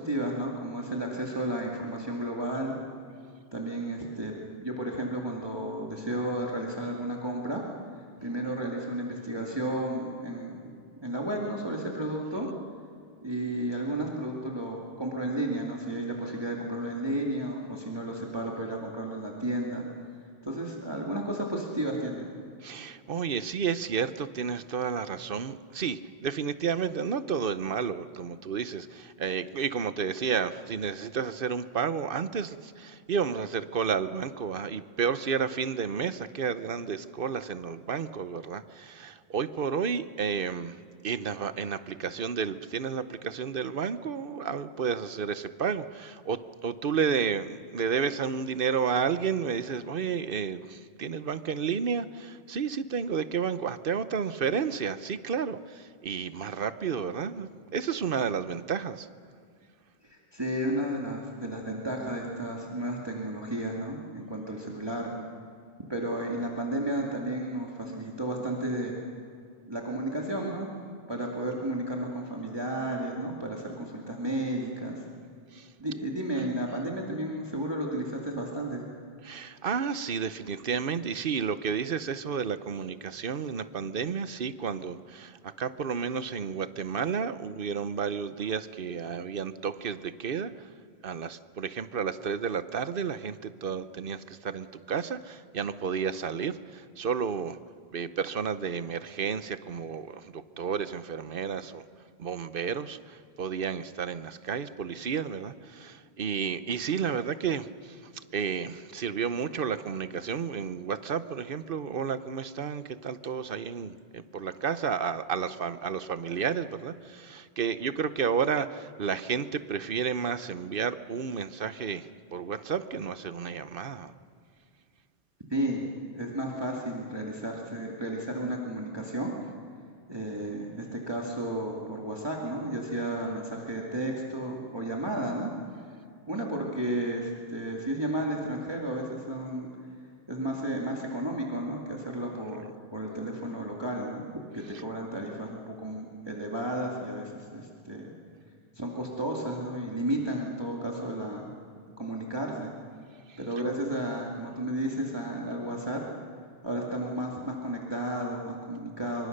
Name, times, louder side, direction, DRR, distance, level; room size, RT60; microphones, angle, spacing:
voice 1, 0.0-2.8 3.5-4.3 4.6-7.6 7.9-10.7 11.0-12.5 13.2-19.8 20.4-22.3 60.0-65.1 65.9-69.0 69.7-70.7 71.1-75.0 75.8-78.8 125.5-129.3 130.1-135.5 136.3-139.7 140.3-144.2 144.5-148.1 148.8-151.5 152.0-152.7 153.4-156.0 156.6-159.3, right 1 dB, 25° right, -2 dB, 2.3 m, -33 dB
voice 2, 22.6-40.8 41.0-59.1 75.5-75.7 79.2-90.7 91.0-97.6 97.9-101.9 102.2-108.0 108.3-124.1 153.3-153.4, right 6 dB, 60° right, 13 dB, 1.0 m, -31 dB
25.0 x 24.5 x 6.6 m, 2.3 s
omnidirectional pair, 1.1 m